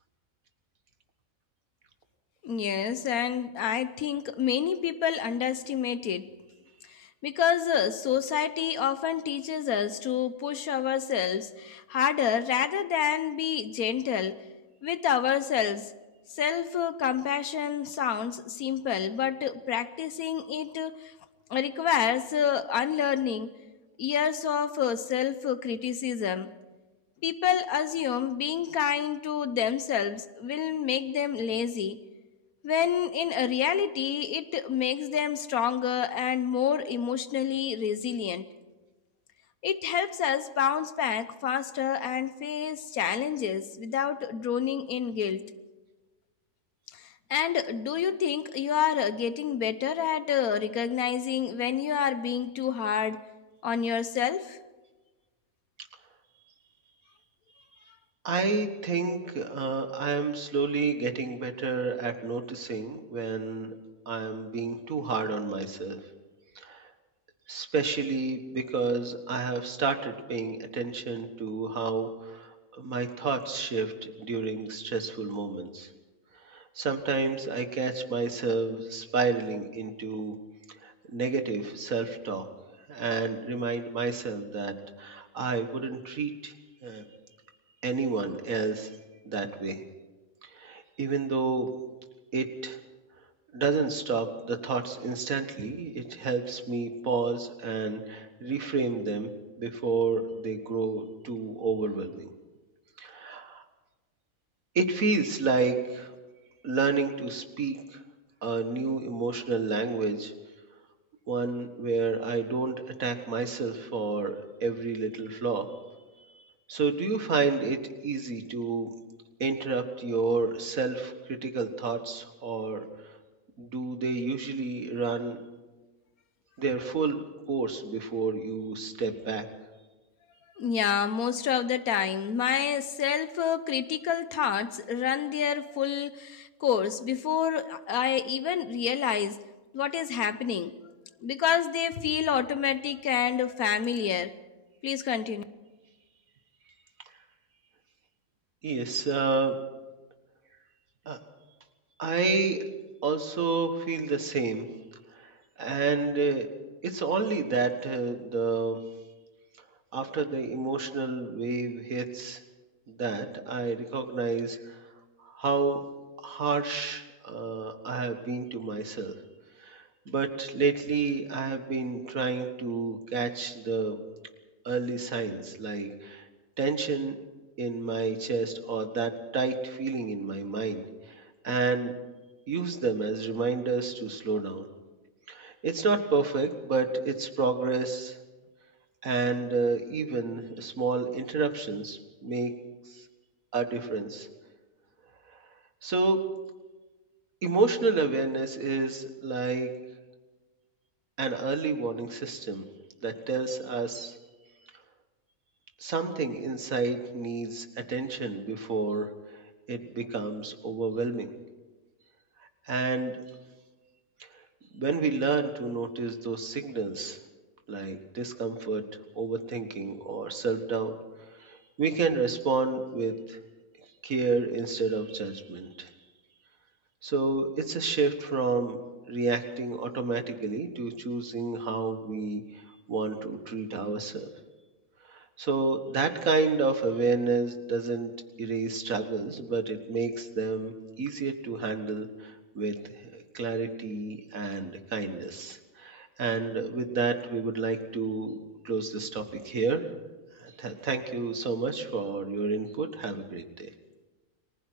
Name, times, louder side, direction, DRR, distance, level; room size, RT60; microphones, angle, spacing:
voice 1, 2.4-6.3 6.9-14.4 14.8-15.9 16.3-21.1 21.5-23.5 24.0-26.5 27.2-32.0 32.6-38.5 39.6-45.5 46.9-53.2 53.6-54.6 130.6-139.4 139.7-140.7 141.2-144.3 144.8-145.4, left 9 dB, 90° left, 13 dB, 1.4 m, -28 dB
voice 2, 58.2-63.7 64.1-66.0 66.6-66.9 67.5-75.9 76.4-80.3 80.7-82.5 82.9-86.5 86.8-87.0 87.8-89.0 89.3-89.8 90.4-91.7 92.3-92.8 93.5-99.3 99.6-102.3 103.0-103.6 104.8-106.1 106.6-108.0 108.4-110.3 111.3-115.7 116.3-116.4 116.7-118.9 119.4-123.2 123.6-125.4 126.6-129.5 148.6-149.6 151.1-151.2 152.0-152.6 153.0-154.7 155.1-156.5 156.8-158.8 159.9-162.4 162.9-164.9 165.2-165.8 166.2-169.1 169.6-174.0 174.7-176.3 176.6-177.2 177.6-181.9 182.5-184.7 185.3-188.2 189.0-192.5 192.9-193.1 193.5-194.3 195.3-195.4 195.8-196.2 197.4-199.7 201.2-202.7 203.0-204.2 205.8-211.3 212.7-213.2 214.2-214.3 214.7-217.2 217.7-218.8 219.1-220.9 221.3-223.4 224.0-225.9 227.0-228.8 229.1-234.3 235.0-238.1 238.4-248.3 248.6-249.9 250.4-253.7, right 4 dB, 70° right, 8 dB, 2.1 m, -30 dB
29.5 x 20.0 x 4.7 m, 1.2 s
omnidirectional pair, 1.5 m